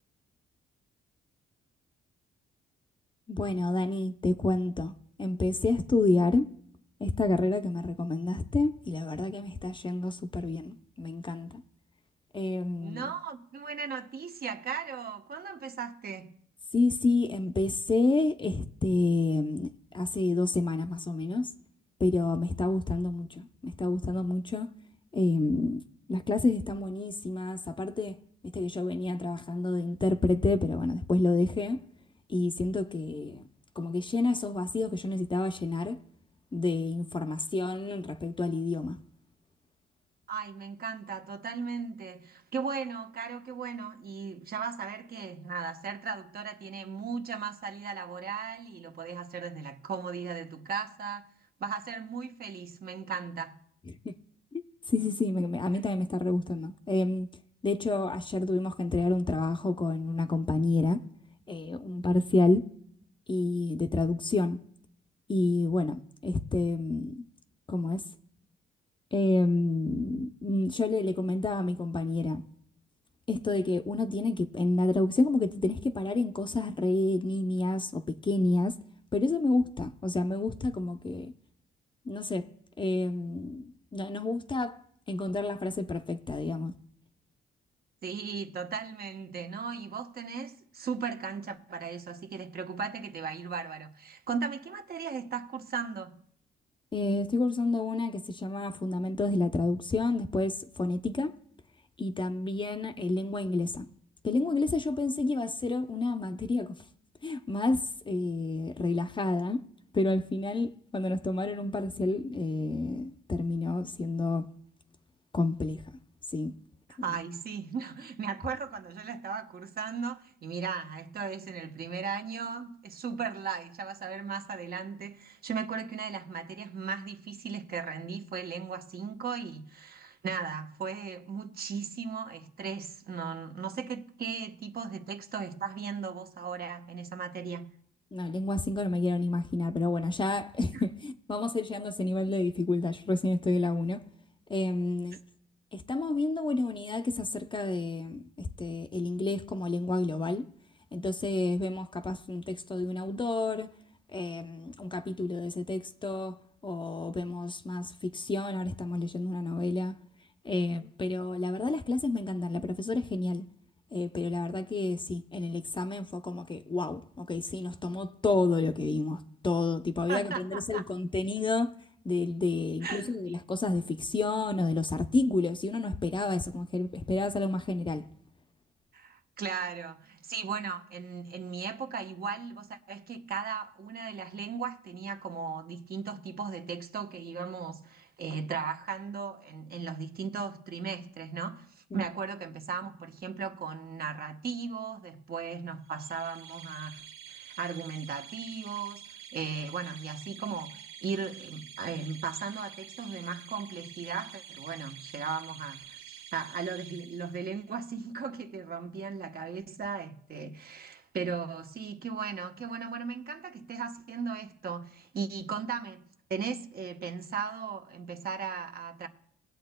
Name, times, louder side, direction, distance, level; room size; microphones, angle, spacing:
voice 1, 3.3-6.5 7.0-11.6 12.3-13.1 16.7-21.5 22.0-24.7 25.1-25.8 26.1-31.8 32.3-33.4 33.8-36.0 36.5-39.0 54.0-54.1 54.5-57.4 57.6-61.0 61.5-62.6 63.3-64.6 65.3-67.2 67.7-68.1 69.1-72.4 73.3-78.8 79.1-81.3 82.0-82.5 82.8-86.7 96.9-101.4 102.0-103.9 104.2-106.8 107.2-109.6 109.9-114.5 115.3-115.8 116.3-116.5 117.0-117.1 138.1-144.1 144.5-145.2 145.7-150.5 150.9-153.7 154.1-160.0 160.4-163.4 163.9-171.7 172.0-178.1 191.9-192.1, left 2 dB, 25° left, 0.5 m, -29 dB
voice 2, 12.8-16.3 40.3-51.3 51.6-53.5 88.0-96.2 117.0-137.7 170.1-170.8 172.8-173.1 178.9-199.0 199.3-219.1, right 6 dB, 50° right, 0.9 m, -37 dB
sound 1, 195.9-207.7, right 10 dB, 85° right, 1.0 m, -48 dB
20.0 x 7.9 x 2.2 m
cardioid pair, 90°, 20 cm